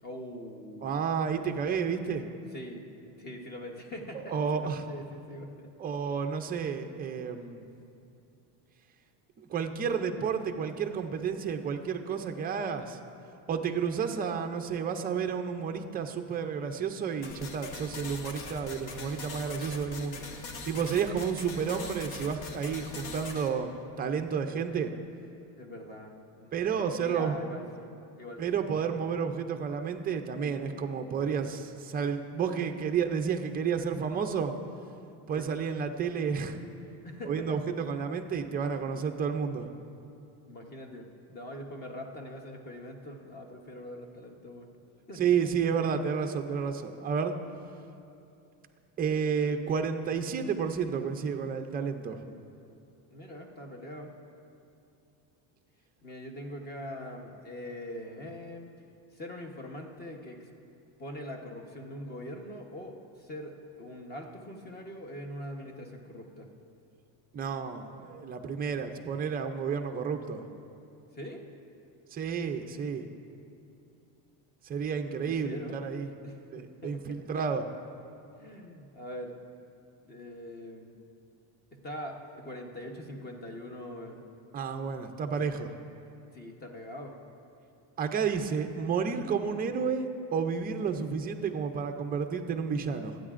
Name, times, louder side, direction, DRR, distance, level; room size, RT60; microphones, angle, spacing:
voice 1, 0.0-1.0 2.5-2.9 3.2-5.7 8.1-8.2 25.6-27.9 28.2-28.6 35.3-35.6 37.0-37.7 40.5-44.7 45.1-45.2 53.1-54.1 56.0-58.7 59.1-60.5 61.0-66.5 71.1-71.5 75.3-75.8 76.2-77.2 78.4-79.4 80.0-80.9 81.8-84.2 86.3-87.2, equal, 20° left, 2 dB, 1.0 m, -43 dB
voice 2, 0.8-2.2 4.3-4.8 5.8-7.7 9.5-13.0 13.5-20.2 20.6-23.7 24.0-24.9 26.5-27.3 28.4-34.6 35.3-36.6 37.3-39.7 45.2-47.4 49.0-52.3 67.3-70.4 72.1-73.1 74.6-76.1 76.5-77.7 84.5-85.7 88.0-93.2, right 6 dB, 20° right, 6 dB, 0.4 m, -31 dB
sound 1, 17.2-23.5, left 3 dB, 70° left, 1.2 m, -42 dB
25.5 x 9.2 x 2.5 m, 2.6 s
cardioid pair, 160°, 47 cm